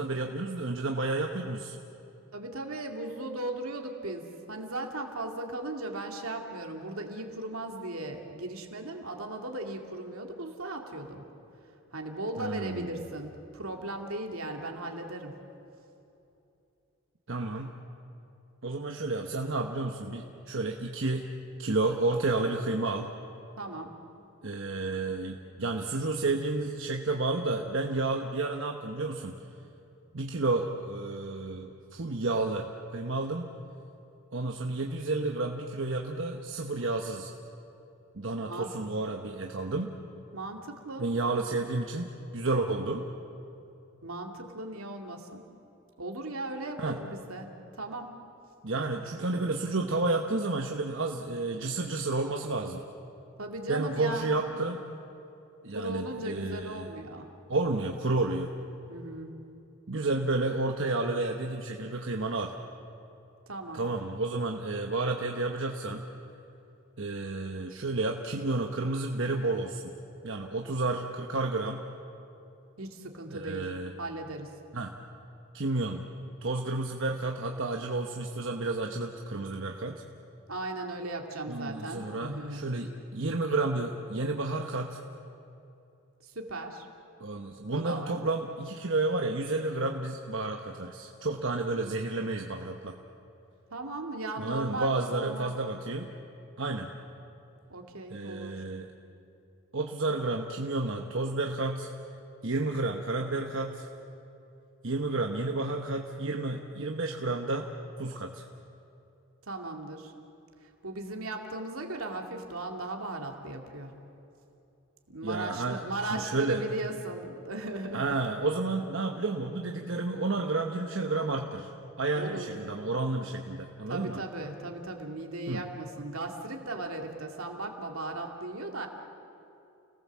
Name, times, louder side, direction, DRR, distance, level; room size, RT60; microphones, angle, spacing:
voice 1, 0.0-1.8 12.4-13.0 17.3-17.7 18.6-21.3 21.6-23.1 24.4-29.4 30.1-32.7 32.9-33.5 34.3-37.3 38.1-39.9 41.0-43.1 46.8-47.0 48.6-52.9 53.7-54.8 55.6-56.9 57.5-58.5 59.9-62.5 63.7-66.1 67.0-70.0 70.2-71.8 73.3-73.9 74.7-74.9 75.5-76.0 76.4-80.0 81.5-85.0 87.2-92.9 94.4-96.1 96.6-96.9 98.1-98.9 99.7-101.9 102.4-103.9 104.8-107.7 108.0-108.4 115.2-115.8 116.1-116.6 117.9-121.7 122.0-124.2 125.5-125.6, right 2 dB, 60° right, 2 dB, 1.1 m, -31 dB
voice 2, 2.3-11.2 11.9-15.3 23.6-23.9 38.5-38.7 40.3-41.1 44.0-45.4 46.0-48.1 53.4-54.3 55.7-57.3 58.9-59.3 63.5-63.8 72.8-73.7 74.0-74.5 80.5-82.6 86.3-86.9 87.7-88.2 93.7-95.5 97.7-98.6 109.4-110.1 110.8-114.0 115.1-118.0 122.1-122.5 123.9-128.9, right 2 dB, 75° right, 3 dB, 2.5 m, -37 dB
30.0 x 18.5 x 7.4 m, 2.7 s
head